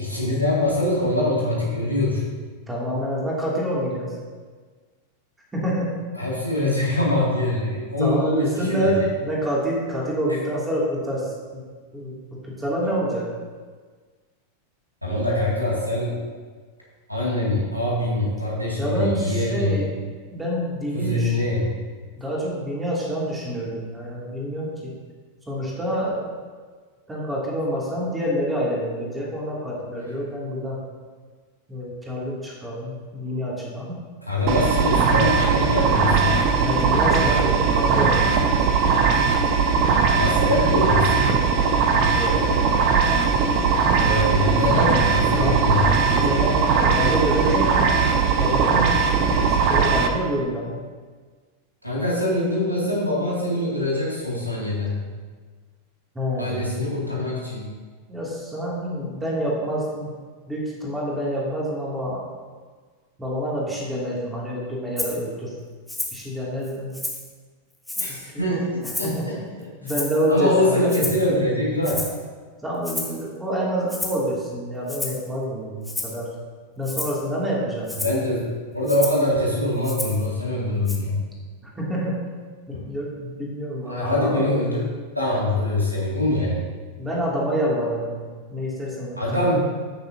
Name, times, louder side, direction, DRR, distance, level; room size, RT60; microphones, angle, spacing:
voice 1, 0.0-2.2 6.2-8.9 10.3-10.4 15.0-16.2 17.1-19.8 20.9-21.7 34.2-36.5 40.1-41.3 43.9-45.9 51.8-55.0 56.4-57.7 68.0-69.4 70.3-72.0 78.0-81.2 83.9-86.6 89.2-89.6, left 1 dB, 90° right, -5 dB, 2.3 m, -24 dB
voice 2, 2.7-4.1 5.5-5.9 8.0-11.6 11.9-13.3 18.8-20.0 20.3-21.4 22.2-24.9 25.5-26.3 27.1-30.8 31.7-33.9 36.6-38.9 42.1-42.5 44.6-45.6 46.1-47.9 48.4-49.1 49.6-50.8 56.1-56.8 58.1-60.1 60.5-62.3 63.2-65.5 66.1-67.0 68.0-68.5 69.0-69.3 69.8-70.9 72.6-76.3 76.8-77.9 81.6-82.2 82.7-84.4 87.0-89.6, equal, 10° right, -4 dB, 2.6 m, -27 dB
sound 1, 34.5-50.1, right 5 dB, 40° right, 0.8 m, -19 dB
Rattle (instrument), 65.0-65.2 65.9-66.2 66.6-67.3 67.8-68.2 68.8-69.2 69.9-70.3 70.9-71.3 71.8-72.2 72.8-73.2 73.9-74.2 74.9-75.3 75.8-76.2 76.8-77.2 77.9-78.2 78.9-79.2 79.8-80.3 80.9-81.0, left 2 dB, 5° left, 1.3 m, -31 dB
16.0 x 6.6 x 2.8 m, 1.5 s
figure-of-eight pair, 90°, 0 cm